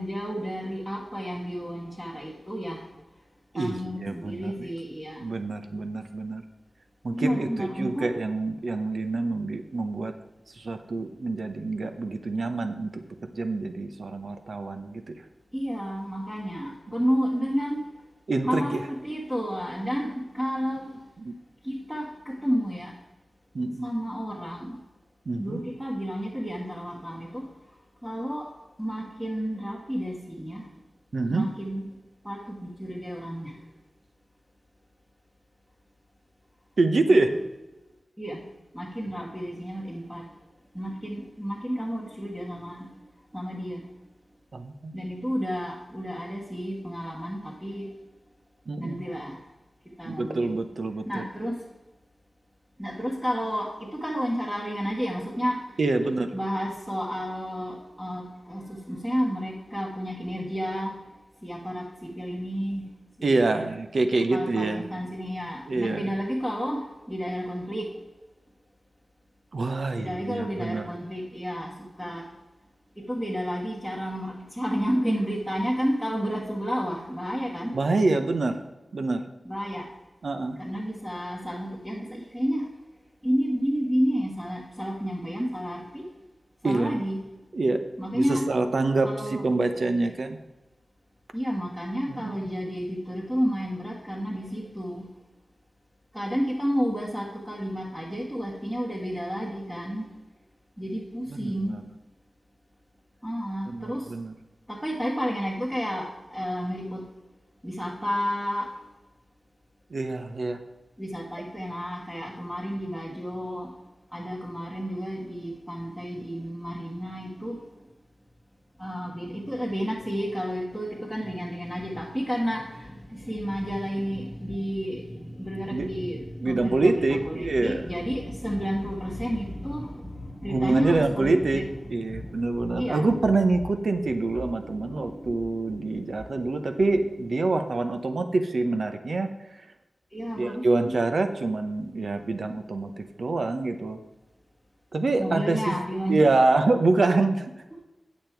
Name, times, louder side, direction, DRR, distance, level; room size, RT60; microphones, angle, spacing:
voice 1, 0.0-2.8 3.5-5.3 7.1-8.1 15.5-17.8 18.4-20.9 21.6-22.9 23.8-24.8 25.4-27.5 28.0-28.4 28.8-30.6 31.3-31.9 32.2-33.6 37.1-37.4 38.2-38.5 38.7-40.2 40.7-42.9 43.3-43.8 44.9-47.9 48.8-49.4 50.0-50.6 51.1-51.6 52.8-55.6 56.3-61.0 61.4-62.9 63.2-63.6 64.3-67.9 70.0-72.2 73.0-77.7 79.4-79.9 80.6-82.7 83.2-86.0 86.6-87.2 88.0-88.5 89.0-89.5 91.3-95.1 96.1-100.1 100.8-101.8 103.2-104.1 104.7-107.0 107.6-108.7 111.0-113.7 114.1-117.6 118.8-133.1 134.4-136.2 136.5-136.6 140.1-140.9 145.2-146.3, equal, 5° right, -4 dB, 1.3 m, -31 dB
voice 2, 3.5-4.7 5.2-6.4 7.0-10.1 10.5-15.2 18.3-18.8 21.2-21.3 23.5-23.9 25.3-25.6 31.1-31.5 36.8-37.3 44.5-45.0 48.7-49.0 50.1-51.2 55.8-56.3 63.2-64.8 65.7-66.1 69.5-70.9 77.7-78.6 78.9-79.3 80.2-80.6 86.6-87.0 87.5-87.8 88.1-90.4 92.1-92.4 101.3-101.7 103.7-104.3 109.9-110.6 125.7-125.9 126.4-127.8 130.5-131.6 131.9-139.3 140.4-144.0 144.9-145.8 146.1-147.5, right 3 dB, 70° right, 7 dB, 0.9 m, -26 dB
8.7 x 7.4 x 4.6 m, 1.0 s
wide cardioid pair, 85°, 0 cm